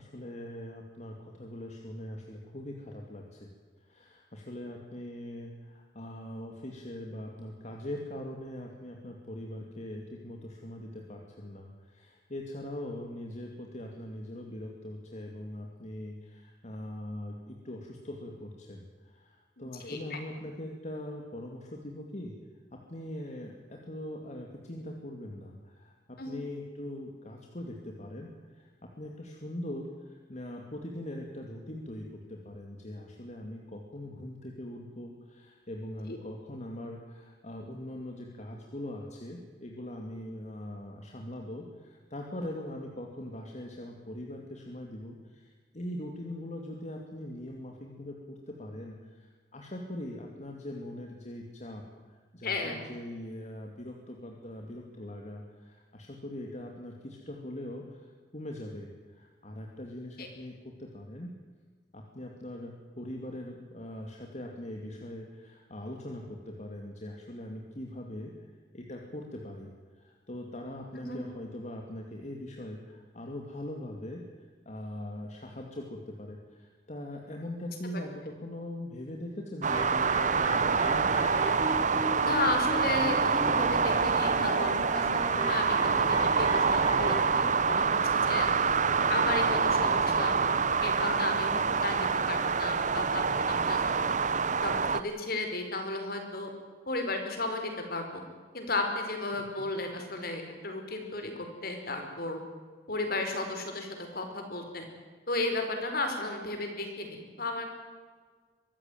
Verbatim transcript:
আসলে আপনার কথাগুলো শুনে আসলে খুবই খারাপ লাগছে। আসলে আপনি আ অফিসের বা আপনার কাজের কারণে আপনি আপনার পরিবারকে ঠিকমতো সময় দিতে পারছেন না। এছাড়াও নিজের প্রতি আপনার নিজেরও বিরক্ত হচ্ছে এবং আপনি আ একটু অসুস্থ হয়ে পড়ছেন। তো জি। আসলে আমি আপনাকে একটা পরামর্শ দিব কি? আপনি এত আ চিন্তা করবেন না। হু, আপনি হু। একটু কাজ করে দেখতে পারেন। আপনি একটা সুন্দর না প্রতিদিনের একটা রুটিন তৈরি করতে পারেন যে আসলে আমি কখন ঘুম থেকে উঠবো এবং জি। আমি কখন আমার আ অন্যান্য যে কাজগুলো আছে এগুলো আমি আ সামলাবো। তারপর এবং আমি কখন বাসায় এসে আমার পরিবারকে সময় দিব। এই রুটিনগুলো যদি আপনি নিয়ম মাফিকভাবে করতে পারেন, আশা করি আপনার যে মনের যেই চাপ, যে হ্যাঁ। আপনার যেই আ বিরক্তকর বিরক্ত লাগা, আশা করি এটা আপনার কিছুটা হলেও কমে যাবে। আরেকটা জিনিস জি। আপনি করতে পারেন, আপনি আপনার পরিবারের আ সাথে আপনি এই বিষয়ে আলোচনা করতে পারেন যে আসলে আমি কিভাবে এটা করতে পারি। তো তারা হু, হু। আপনাকে হয়তোবা আপনাকে এই বিষয়ে আরো ভালোভাবে আ সাহায্য করতে পারে। তা এমনটা কি বুঝতে আগে পারছি। কখনো ভেবে দেখেছেন যে এরকম করা যেতে পারে? না আসলে কখনো ভেবে দেখিনি বা তোমার কথা শুনে আমি কিন্তু নিজেকেই বেশ অবাক লাগলো। মনে হচ্ছে যে আমারই হয়তো সমস্যা। এই ভাবনা আমি হয়তো কাটাতে পারব না বা ভাবছি তাহলে কাউকে যদি ছেড়ে দেই তাহলে হয়তো পরিবারকে সময় দিতে পারব। কিন্তু আপনি যেভাবে বললেন আসলে একটা রুটিন তৈরি করতে, তারপর পরিবারের সদস্যদের সাথে কথা বলতে। তো এই ব্যাপারটা না আসলে আমি ভেবে দেখিনি। তো আমার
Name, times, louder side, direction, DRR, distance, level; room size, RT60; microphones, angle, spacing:
voice 1, 0.0-3.5 3.8-22.3 22.7-61.4 61.9-68.5 68.7-81.2 99.6-99.7, left 1 dB, 40° left, 1 dB, 2.4 m, -41 dB
voice 2, 19.8-20.2 26.2-26.4 36.1-36.2 52.4-52.8 60.2-60.3 70.9-71.3 82.2-87.9 88.1-88.5 89.1-90.3 90.8-94.1 94.6-96.5 96.9-98.2 98.5-101.3 101.6-102.4 102.9-104.8 105.3-107.7, left 2 dB, 60° left, 4 dB, 4.7 m, -34 dB
sound 1, 79.6-95.0, right 5 dB, 45° right, 0.9 m, -26 dB
sound 2, 79.7-87.2, right 1 dB, 25° right, 7.3 m, -37 dB
23.5 x 15.0 x 9.3 m, 1.5 s
head